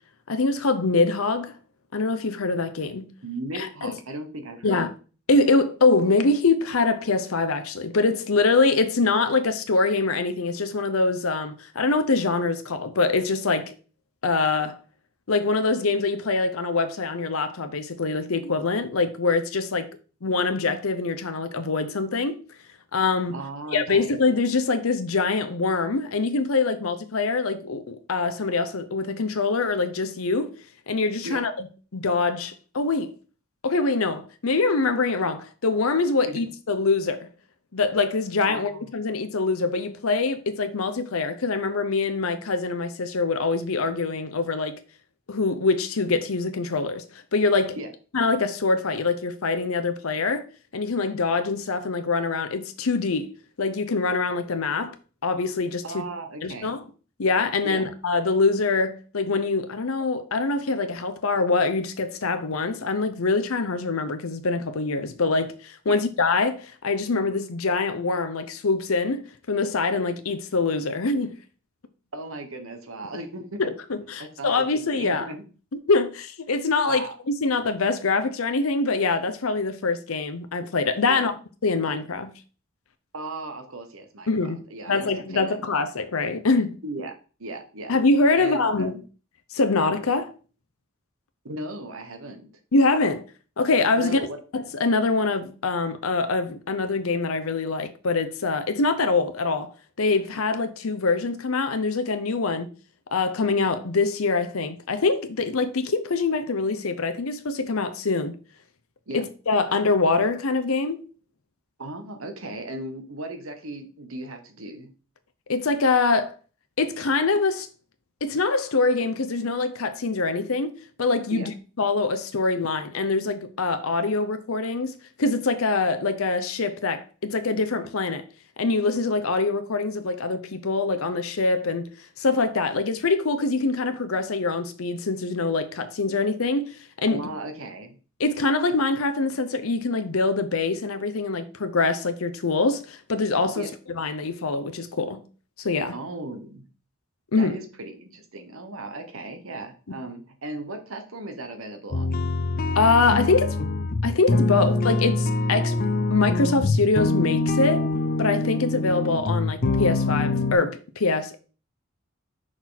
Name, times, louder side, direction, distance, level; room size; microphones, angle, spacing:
voice 1, 0.3-1.5 1.9-3.1 3.5-3.9 4.6-4.9 5.3-13.7 14.2-14.8 15.3-19.9 20.2-22.4 22.9-23.3 23.7-30.5 30.9-31.5 31.9-33.1 33.6-37.3 37.7-44.8 45.3-47.0 47.3-47.8 48.1-50.4 50.7-53.3 53.6-54.9 55.2-56.0 56.4-56.8 57.2-71.4 73.6-75.3 75.9-81.3 81.6-82.3 84.3-84.6 84.9-86.8 87.9-88.9 89.5-90.3 92.7-93.2 93.6-94.2 94.5-99.7 100.0-102.7 103.1-108.4 109.1-111.0 115.5-116.3 116.8-117.7 118.2-121.4 121.8-128.2 128.6-131.9 132.2-137.3 138.2-143.6 144.0-145.2 145.6-146.0 147.3-147.6 152.8-153.6 154.0-155.8 156.1-157.8 158.2-161.4, left 3 dB, 85° left, 0.8 m, -24 dB
voice 2, 3.2-4.9 23.3-24.2 31.2-31.4 36.2-36.4 38.5-38.9 47.8-47.9 55.8-56.8 57.6-57.9 65.9-66.0 72.1-73.7 74.2-75.4 76.8-77.2 81.1-81.3 83.1-85.6 86.8-87.1 87.4-87.9 88.3-89.0 91.4-92.5 94.0-94.4 109.1-109.2 111.8-114.9 121.3-121.5 137.1-138.0 143.5-143.7 145.9-146.7 147.4-152.2, right 2 dB, 75° right, 1.3 m, -36 dB
sound 1, 151.9-160.5, left 2 dB, 45° left, 0.6 m, -24 dB
6.3 x 4.5 x 4.0 m
head